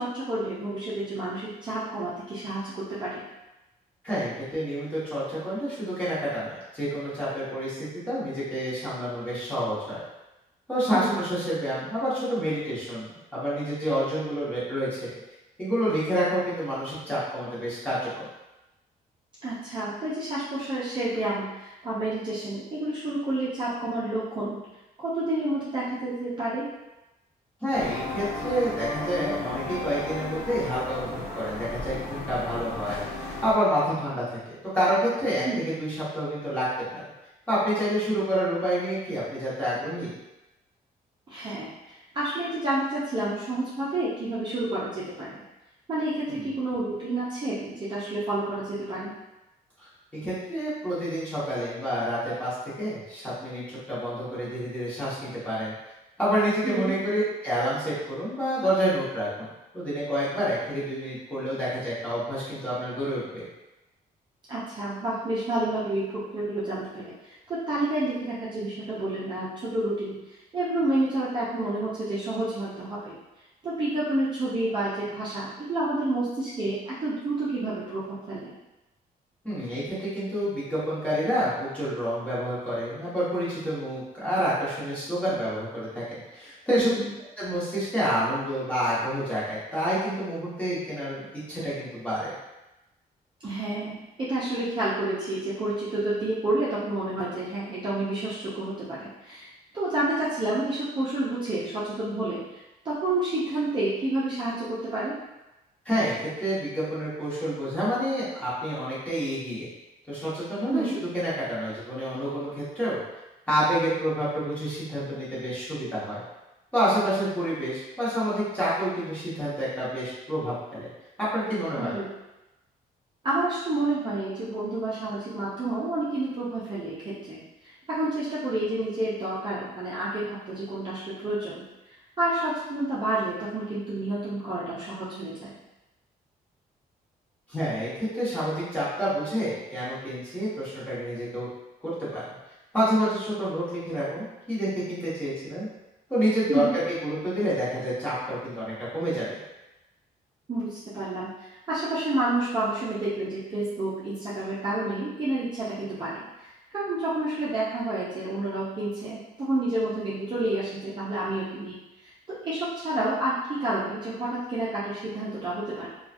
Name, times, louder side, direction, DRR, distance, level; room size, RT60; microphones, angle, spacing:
voice 1, 0.0-3.2 10.9-11.2 19.4-24.6 25.0-26.6 35.4-35.6 41.3-45.4 45.9-49.1 56.6-56.9 64.5-73.1 73.6-78.5 86.8-87.1 93.4-99.5 99.7-105.1 110.7-111.0 121.8-122.1 123.2-131.6 132.2-135.5 146.5-146.8 150.5-161.8 162.0-165.9, right 2 dB, 30° right, -9 dB, 0.6 m, -29 dB
voice 2, 4.0-10.0 10.7-15.1 15.6-18.3 27.6-37.1 37.5-40.1 46.3-46.4 49.8-55.7 56.2-59.5 59.7-63.4 79.4-86.0 86.3-86.9 87.4-91.2 91.5-92.3 105.8-109.7 110.1-113.0 113.5-116.2 116.7-120.9 121.2-122.0 137.5-141.5 141.8-142.3 142.7-145.7 146.1-149.4, equal, 10° left, -11 dB, 1.2 m, -28 dB
sound 1, 27.7-33.5, left 2 dB, 80° left, 0.6 m, -34 dB
2.8 x 2.3 x 2.5 m, 0.97 s
cardioid pair, 140°, 16 cm